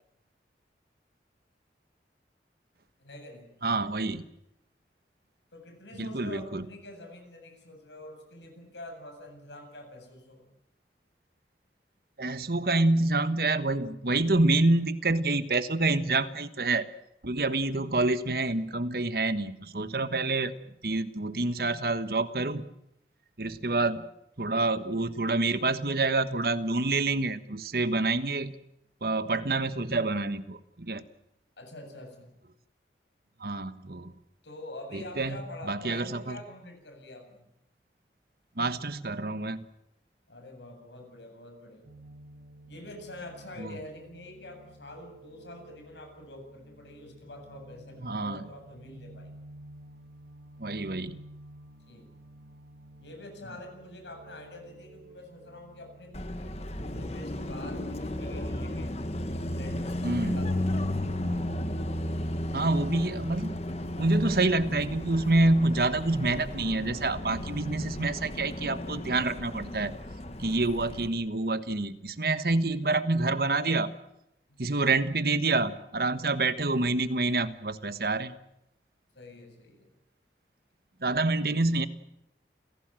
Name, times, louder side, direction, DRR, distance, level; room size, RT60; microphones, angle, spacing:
voice 1, 3.0-3.5 5.5-10.5 31.6-32.3 34.4-37.5 40.3-41.9 42.7-49.3 51.9-52.1 53.0-58.9 59.5-60.6 74.5-74.6 79.1-79.9, left 1 dB, 85° left, 4 dB, 7.9 m, -46 dB
voice 2, 3.6-4.2 6.0-6.7 12.2-16.9 17.2-20.5 20.8-22.7 23.4-24.1 24.4-28.5 29.0-31.0 33.4-34.1 34.9-36.4 38.6-39.7 43.6-43.8 48.0-48.4 50.6-51.2 60.0-60.3 62.5-63.5 64.0-69.9 70.4-73.9 74.6-78.3 81.0-81.9, right 2 dB, 55° right, 12 dB, 1.3 m, -27 dB
sound 1, 41.8-58.5, right 1 dB, 75° right, 3.1 m, -52 dB
Car passing by, 56.1-71.1, left 1 dB, 35° left, 1.5 m, -34 dB
29.0 x 17.0 x 7.6 m, 0.82 s
head